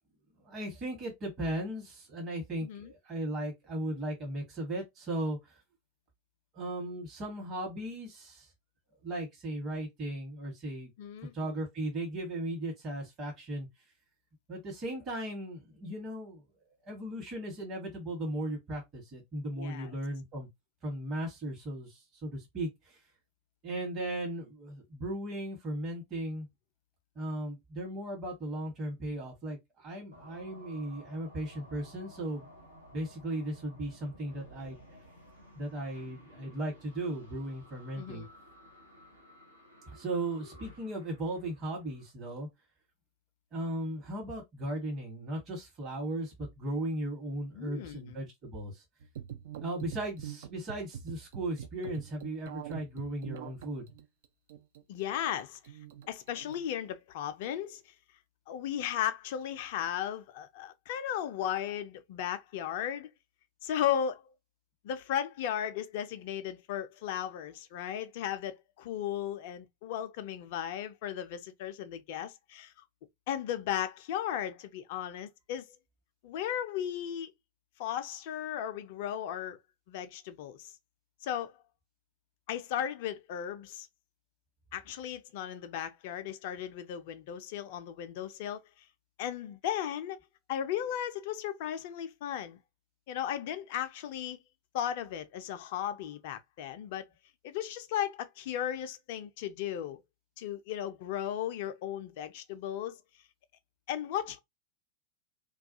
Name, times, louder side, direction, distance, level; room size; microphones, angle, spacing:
voice 1, 0.4-5.6 6.5-8.5 9.0-10.9 11.3-13.7 14.5-16.4 16.8-20.5 20.8-23.0 23.6-26.5 27.2-32.5 32.9-34.8 35.6-38.2 39.9-42.5 43.5-48.8 49.6-53.9, right 1 dB, 30° right, 1.0 m, -37 dB
voice 2, 2.6-2.9 11.0-11.5 19.6-19.9 38.0-38.3 47.5-48.2 54.9-55.6 56.1-57.8 58.5-63.1 63.6-64.3 64.8-72.7 73.3-75.7 76.2-77.3 77.8-79.6 79.9-80.7 81.2-81.6 82.5-83.9 84.7-88.6 89.2-90.2 90.5-92.6 93.1-94.4 94.7-97.0 97.4-100.0 100.4-103.0 103.9-104.4, left 10 dB, 50° left, 0.4 m, -35 dB
sound 1, 30.1-42.1, equal, 80° right, 0.7 m, -55 dB
sound 2, 49.0-56.6, right 9 dB, 55° right, 0.4 m, -44 dB
2.3 x 2.3 x 2.5 m
figure-of-eight pair, 90°, 0 cm